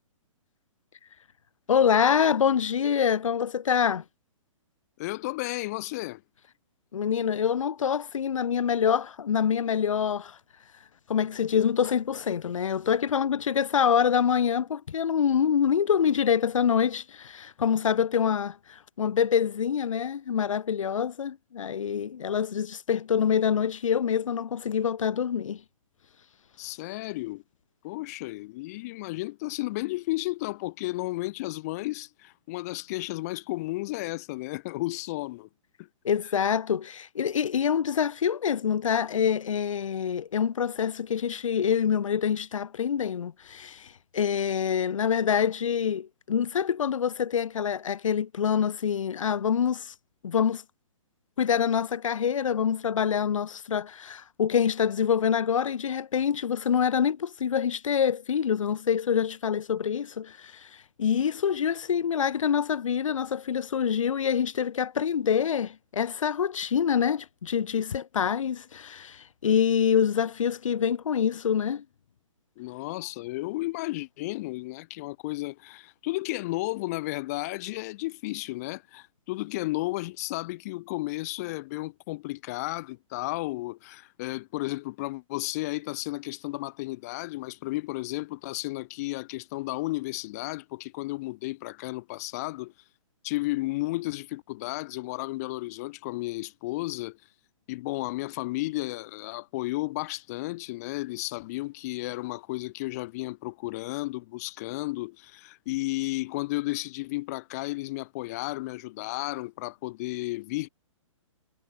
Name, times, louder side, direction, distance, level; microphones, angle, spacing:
voice 1, 1.7-4.0 6.9-10.4 11.1-25.6 36.0-49.9 50.2-50.6 51.4-60.7 61.0-71.8, left 8 dB, 75° left, 1.5 m, -26 dB
voice 2, 5.0-6.2 26.6-27.4 27.8-35.5 35.8-35.9 72.6-92.7 93.2-97.2 97.7-110.7, left 20 dB, 30° left, 1.9 m, -33 dB
hypercardioid pair, 165°, 17 cm